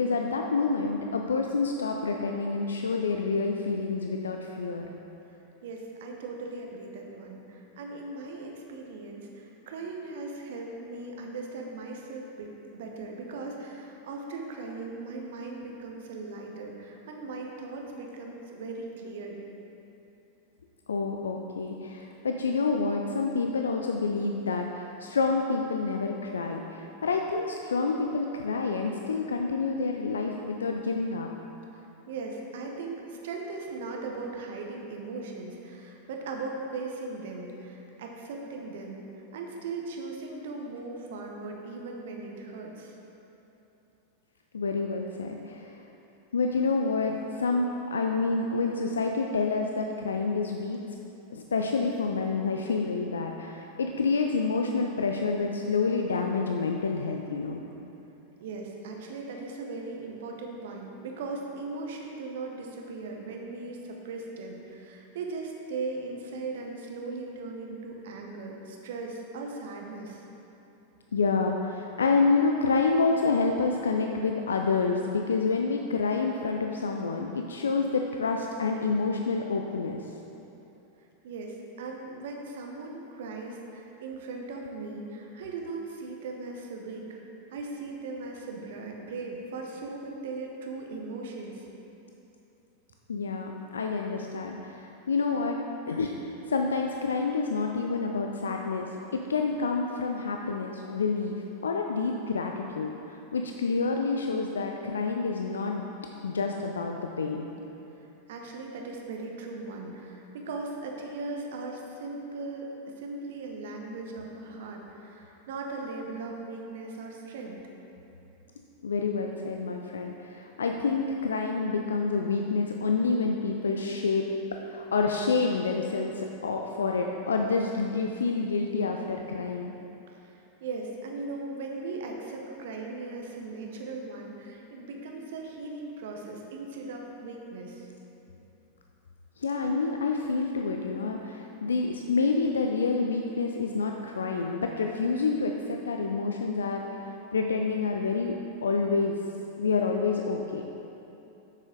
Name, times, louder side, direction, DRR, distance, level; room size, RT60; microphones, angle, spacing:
voice 1, 0.0-4.9 20.9-31.3 44.5-45.8 46.3-50.8 51.3-57.6 71.1-80.0 93.1-95.6 95.9-98.9 99.1-101.4 101.6-105.8 106.2-107.5 118.8-124.2 124.7-129.7 139.4-148.4 148.6-149.2 149.6-150.6, left 4 dB, 70° left, 2 dB, 0.4 m, -28 dB
voice 2, 5.6-19.4 31.7-39.0 39.3-42.9 58.4-70.2 81.2-87.2 87.5-91.7 108.3-117.6 130.2-130.3 130.6-137.9, right 3 dB, 55° right, 1 dB, 0.9 m, -38 dB
7.4 x 6.4 x 3.8 m, 2.9 s
figure-of-eight pair, 90°, 0 cm